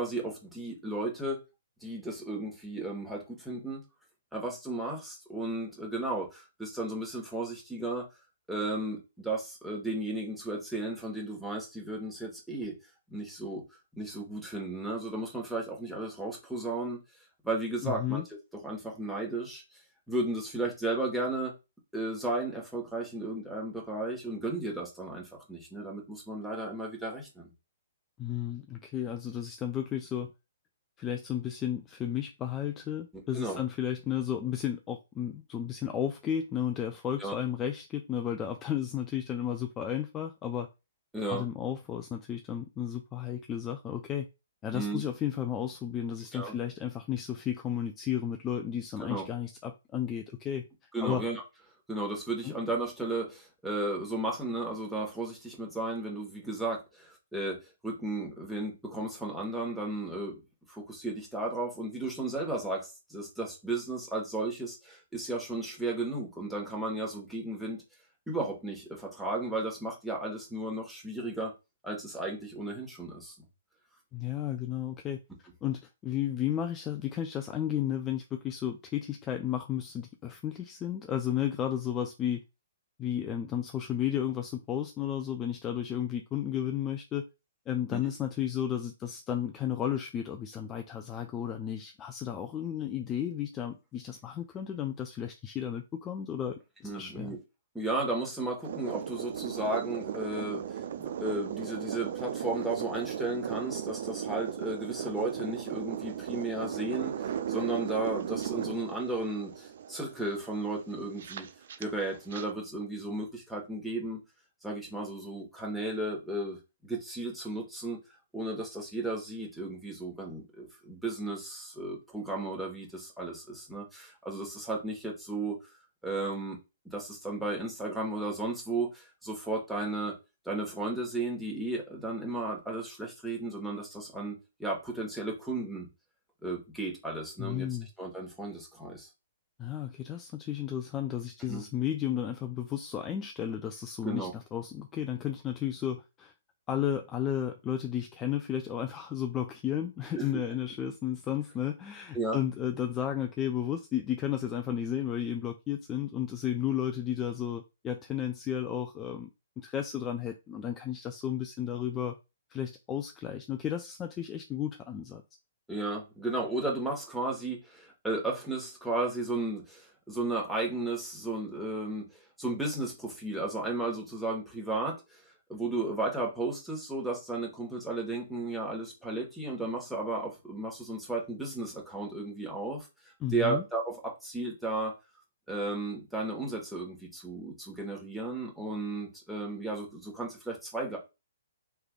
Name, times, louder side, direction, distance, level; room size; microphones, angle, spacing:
voice 1, 0.0-1.4 1.8-3.8 4.3-8.1 8.5-12.7 13.1-13.6 14.0-17.0 17.4-18.2 18.6-19.6 20.1-21.5 21.9-27.5 33.3-33.6 37.2-37.3 41.1-41.5 44.7-45.0 46.3-46.5 49.0-49.2 50.9-51.4 51.9-60.4 60.7-67.8 68.3-71.5 71.8-73.3 87.9-88.0 96.8-97.4 97.7-111.5 111.8-114.2 114.6-116.6 116.8-118.0 118.3-125.6 126.0-126.6 126.8-130.1 130.4-135.9 136.4-137.7 138.0-139.1 141.5-141.6 144.0-144.3 150.1-150.4 152.1-152.4 165.7-172.1 172.4-175.2 175.5-182.9 183.3-184.9 185.5-191.0, right 2 dB, 5° right, 1.3 m, -34 dB
voice 2, 17.8-18.2 28.2-30.3 31.0-40.7 41.3-44.3 44.6-50.7 51.0-51.3 52.4-52.5 74.1-75.2 75.6-82.4 83.0-87.2 87.7-97.4 137.4-137.9 139.6-146.3 146.7-159.3 159.6-162.1 162.5-165.2 183.2-183.6, left 10 dB, 20° left, 0.4 m, -33 dB
sound 1, 98.6-112.5, right 9 dB, 55° right, 0.4 m, -37 dB
3.3 x 3.2 x 2.4 m
figure-of-eight pair, 125°, 0 cm